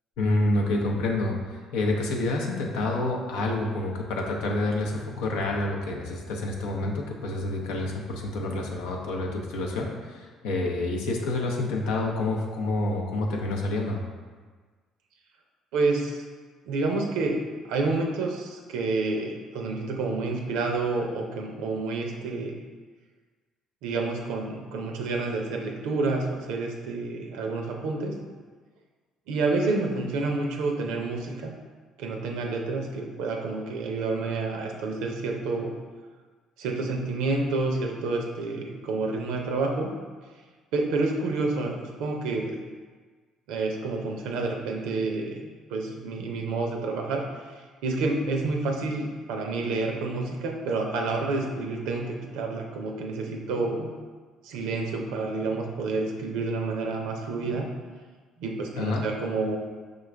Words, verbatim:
Mm, ok, comprendo. Eh, ¿de casualidad has intentado algo como que para tratar de darle ese foco real a lo que necesitas en este momento, que pues es dedicarle el cien por ciento lo relacionado a todo lo de tu titulación? Eh, y si es que lo has intentado, ¿cómo, cómo, cómo terminó saliendo? Pues, digamos que hay momentos que donde me siento como muy inspirado o que o muy, este, digamos, con con muchas ganas de hacer lecturas o hacer, este, algunos apuntes. Y a veces me funciona mucho tener música que no tenga letras, que pueda como que ayudarme a establecer cierto cierto sentimiento, cierto, este, como ritmo de trabajo. Pe pero es curioso, supongo que es como funciona de repente, pues, mi mis modos de trabajar. Y es que es muy fácil para mí leer con música, pero a la hora de escribir tengo que quitarla, como que necesito silencio para, digamos, poder escribir de una manera más fluida y, pues, que no Ajá. sea como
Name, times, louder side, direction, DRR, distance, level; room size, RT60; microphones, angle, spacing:
voice 1, 0.2-14.0 58.8-59.0, left 2 dB, 80° left, 0 dB, 0.6 m, -28 dB
voice 2, 15.7-16.2 16.7-17.4 17.7-22.5 23.8-28.1 29.3-31.5 32.0-35.7 36.6-39.9 40.7-42.6 43.5-47.2 47.8-53.9 54.4-57.7 58.4-59.6, right 3 dB, 80° right, 1 dB, 0.5 m, -29 dB
5.0 x 2.4 x 3.2 m, 1.4 s
supercardioid pair, 65°, 0 cm